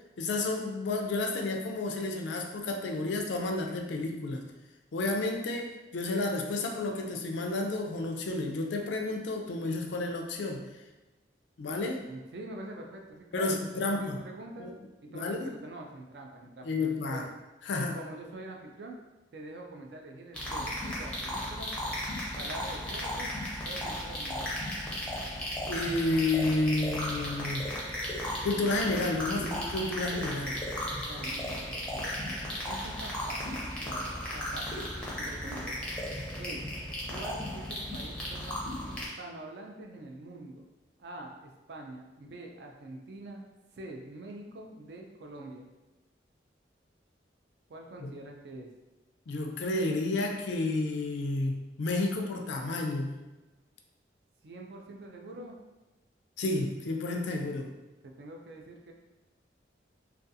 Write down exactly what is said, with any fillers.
Estas son, bueno, yo las tenía como seleccionadas por categorías, te voy a mandar de películas. Obviamente, yo sé la respuesta por lo que te estoy mandando, son opciones. Yo te pregunto, tú me dices cuál es la opción. ¿Vale? Sí, me parece perfecto. Sí, pero sin trampa. ¿Vale? No, sin trampa, sin trampa. Y va. Como yo soy el anfitrión, te dejo comenzar a elegir el y... cultura general, ¿no? Cultura general. Hispanohablantes en el mundo. A, España. B, Argentina. C, México. D, Colombia. ¿Cuál consideras que es? Yo creería que México por tamaño. ¿cien por ciento seguro? Sí, cien por ciento seguro. Te tengo que decir que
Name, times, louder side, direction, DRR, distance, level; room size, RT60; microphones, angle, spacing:
voice 1, 0.2-4.5 4.9-10.7 11.6-12.0 13.3-14.2 14.6-14.7 15.1-15.5 16.6-17.2 17.7-18.0 25.7-27.8 28.4-30.7 48.0-48.1 49.3-53.2 56.4-57.7, left 2 dB, 75° left, 2 dB, 0.4 m, -31 dB
voice 2, 12.1-14.7 15.0-17.3 17.9-19.0 19.3-21.7 22.4-23.3 23.6-24.5 31.0-33.4 33.8-35.7 36.4-36.7 37.1-38.6 38.8-40.6 41.0-43.4 43.7-45.7 47.7-48.7 54.4-55.6 58.0-58.9, right 2 dB, 65° right, 1 dB, 0.4 m, -45 dB
sound 1, 20.3-39.1, left 1 dB, 5° left, 0.5 m, -35 dB
2.4 x 2.3 x 2.6 m, 1.1 s
head